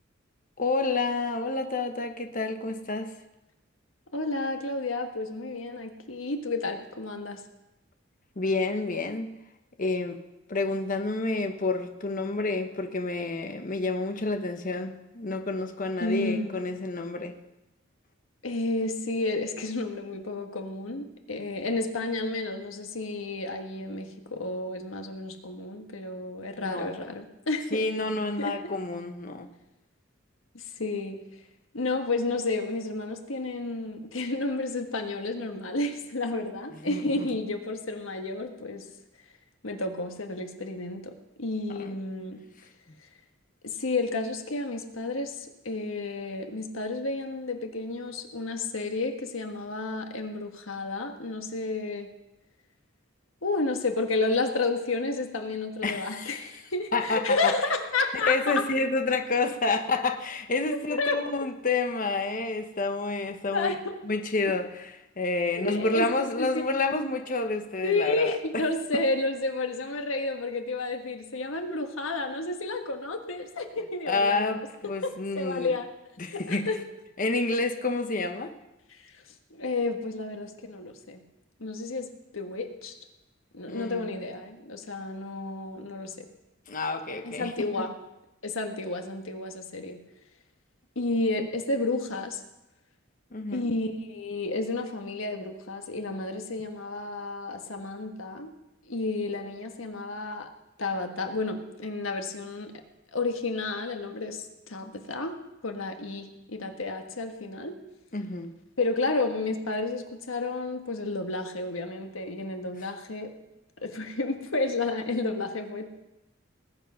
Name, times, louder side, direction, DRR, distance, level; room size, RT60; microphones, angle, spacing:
voice 1, 0.6-3.1 8.4-9.3 9.8-10.2 10.5-17.4 26.6-27.2 27.7-29.5 36.9-37.3 41.8-42.0 55.8-56.4 56.9-57.5 58.3-63.8 64.0-68.3 74.1-75.7 76.2-76.7 77.2-78.5 83.7-84.1 86.7-87.5 87.8-87.9 93.3-93.7 108.1-108.5, left 3 dB, 40° left, 6 dB, 1.0 m, -29 dB
voice 2, 4.1-7.4 16.0-16.6 18.4-27.8 28.4-28.7 30.5-31.2 31.7-38.8 39.6-41.1 41.4-42.4 43.6-52.1 53.4-58.6 60.9-61.2 63.5-64.0 65.5-66.1 66.4-66.7 67.8-74.6 74.8-75.9 76.3-76.8 79.0-79.1 79.5-81.2 81.6-82.1 82.3-82.9 83.5-86.3 87.2-87.9 88.4-90.0 90.9-92.4 93.5-98.5 98.9-100.5 100.8-102.7 103.1-105.4 105.6-107.8 108.8-113.3 113.8-115.9, left 3 dB, 90° left, 5 dB, 1.5 m, -31 dB
19.5 x 8.2 x 5.7 m, 0.95 s
head